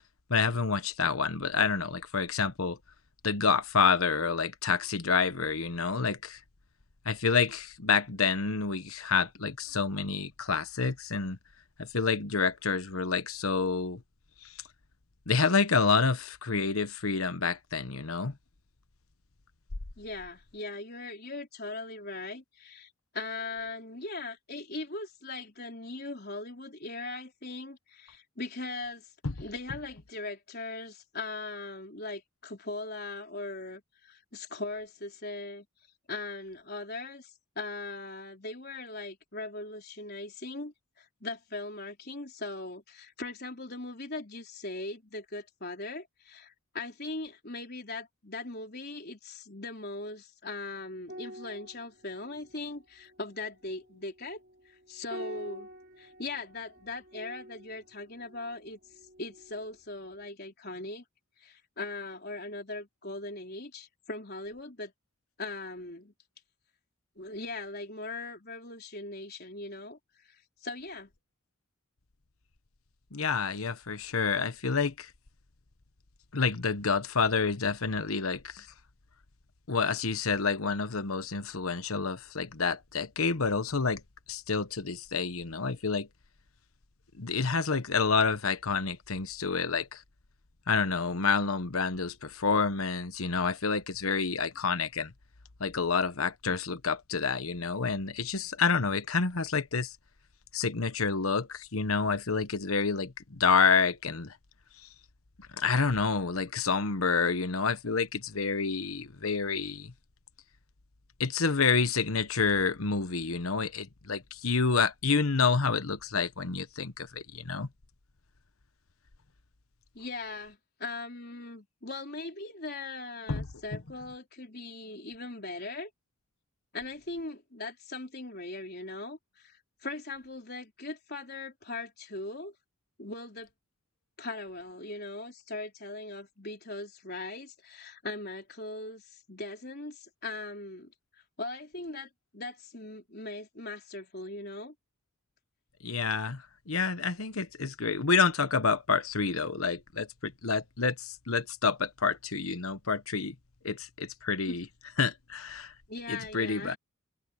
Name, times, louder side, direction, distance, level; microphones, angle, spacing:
voice 1, 0.3-2.8 3.2-6.4 7.0-11.4 11.8-14.0 14.4-14.5 15.3-18.3 29.2-29.3 73.1-75.1 76.3-78.7 79.7-84.0 84.3-86.1 87.2-90.0 90.7-95.1 95.6-99.9 100.5-104.4 105.6-109.9 111.2-117.7 123.3-123.5 145.8-153.3 153.6-154.7 155.0-155.7 156.1-156.7, left 5 dB, 90° left, 1.1 m, -28 dB
voice 2, 20.0-29.1 29.4-35.6 36.1-54.4 54.7-55.7 56.0-58.8 59.2-61.0 61.4-64.9 65.4-66.1 67.2-70.0 70.6-71.1 119.9-125.9 126.7-132.5 133.0-133.5 134.2-140.9 141.4-144.7 154.5-154.6 155.9-156.8, left 2 dB, 50° left, 4.4 m, -40 dB
sound 1, 51.0-59.8 60.1-60.3, equal, 50° right, 3.6 m, -48 dB
head